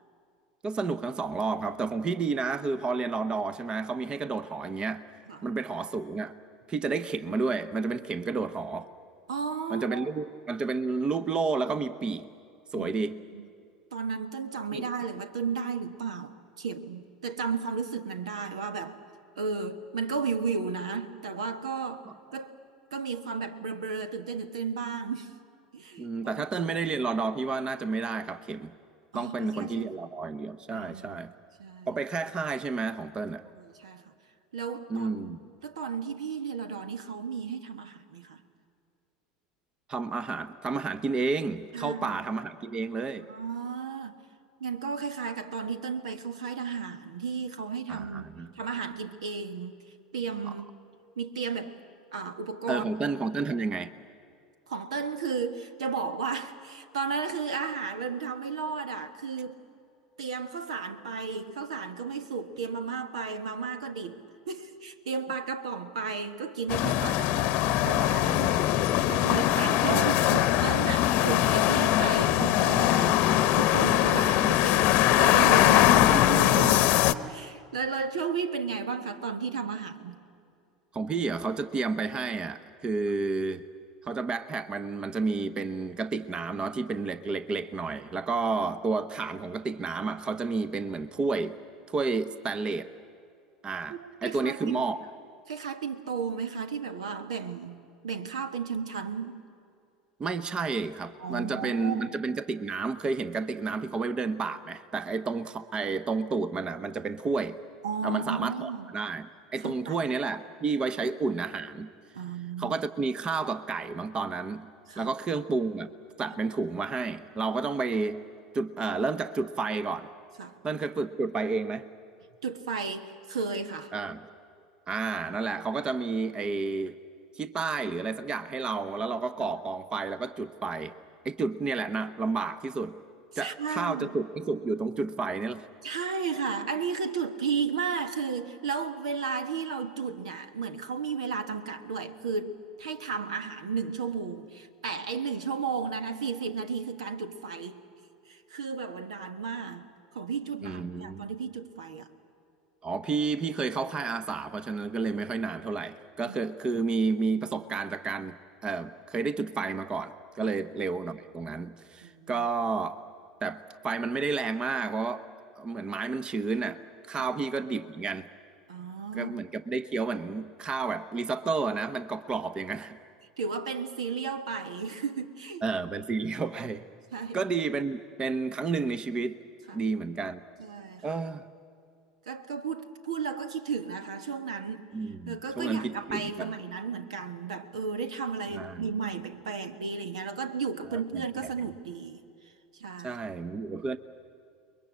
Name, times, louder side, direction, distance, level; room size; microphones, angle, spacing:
voice 1, 0.6-5.1 5.4-6.3 6.7-8.9 9.7-12.3 12.7-13.2 14.7-14.8 26.0-28.7 29.1-31.3 31.9-33.4 34.9-35.4 39.9-43.2 47.9-48.5 50.4-50.5 52.7-53.9 69.5-70.1 80.9-83.6 84.0-91.6 91.9-92.9 93.6-95.0 100.2-107.6 108.0-111.9 112.6-114.7 115.0-115.9 116.2-118.2 118.5-120.1 120.6-121.9 123.9-124.2 124.9-126.9 127.4-130.9 131.2-133.0 133.4-135.7 150.6-151.2 152.8-158.3 158.6-163.0 163.4-165.3 165.6-166.8 167.1-168.3 169.1-173.0 175.6-176.8 177.3-179.4 179.7-180.4 181.0-181.5 184.9-186.5 188.5-188.8 190.9-191.2 193.0-194.0, right 4 dB, 25° right, 0.9 m, -31 dB
voice 2, 9.3-10.1 12.7-13.0 13.3-13.4 13.9-19.0 19.4-22.1 22.3-22.6 22.9-25.4 25.7-26.7 29.1-29.9 30.7-31.2 31.6-31.9 33.5-34.1 34.5-35.4 35.6-38.4 41.7-42.2 43.2-44.2 44.6-48.3 48.5-49.8 50.1-50.8 51.2-51.8 52.1-52.9 54.7-59.6 60.2-68.7 69.0-80.2 93.9-94.9 95.5-97.8 98.0-99.4 101.2-102.1 107.8-108.9 109.6-110.1 112.1-112.8 114.9-115.1 120.4-120.6 122.4-123.9 129.4-129.5 133.3-134.1 135.8-147.8 148.3-149.9 150.1-152.1 156.2-156.4 160.4-160.5 162.0-162.5 167.2-167.3 168.7-169.4 173.4-175.6 177.1-177.4 179.7-179.8 180.6-181.2 182.3-184.9 185.3-192.2 192.7-193.2, right 5 dB, 70° right, 1.4 m, -34 dB
sound 1, 66.7-77.1, left 13 dB, 50° left, 0.9 m, -22 dB
29.0 x 22.0 x 8.5 m
figure-of-eight pair, 75°, 4 cm